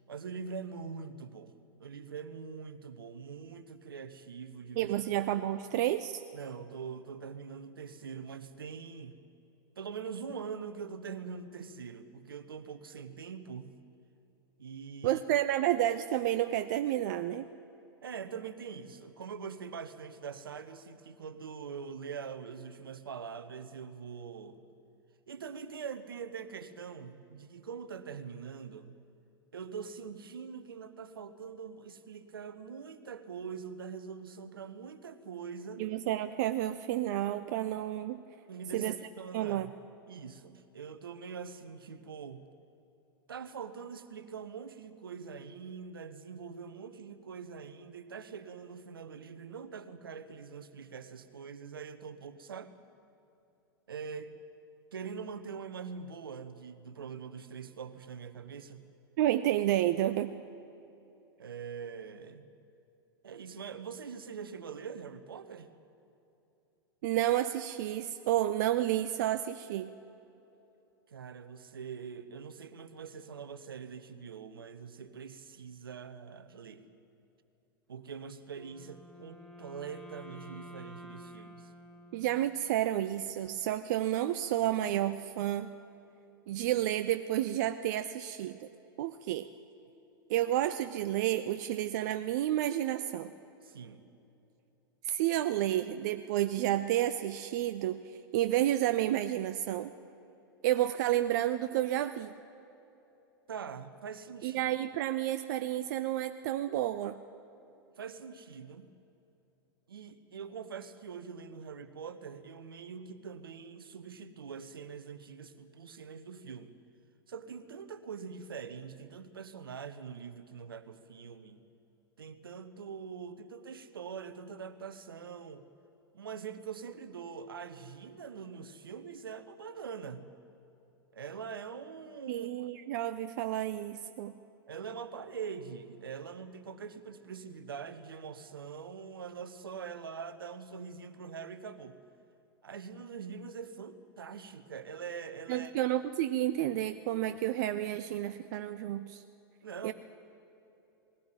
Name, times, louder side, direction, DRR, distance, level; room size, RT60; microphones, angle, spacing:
voice 1, 0.1-1.5 1.8-4.9 6.3-9.2 9.8-13.7 14.6-15.2 18.0-24.6 25.3-29.0 29.5-35.8 38.5-39.7 40.1-42.4 43.3-52.7 53.9-54.3 54.9-58.9 61.4-62.5 63.2-65.7 71.1-76.8 77.9-81.7 93.6-94.0 103.5-104.6 108.0-108.9 109.9-116.7 117.3-121.6 122.2-125.6 126.1-130.3 131.1-132.5 134.7-142.0 142.6-145.7 149.6-149.9, right 6 dB, 70° right, 12 dB, 1.1 m, -43 dB
voice 2, 4.8-6.2 15.0-17.5 35.8-38.2 38.7-39.0 39.3-39.7 59.2-60.3 67.0-69.9 82.1-85.7 86.5-88.7 89.0-89.5 90.3-93.3 95.0-99.9 100.6-102.3 104.4-107.2 132.3-134.3 145.5-149.2 149.8-149.9, right 13 dB, 50° right, 10 dB, 0.6 m, -30 dB
Wind instrument woodwind instrument, 78.5-82.7, equal, ahead, 2.9 m, -50 dB
19.5 x 17.0 x 9.0 m, 2.9 s
figure-of-eight pair, 95°, 12 cm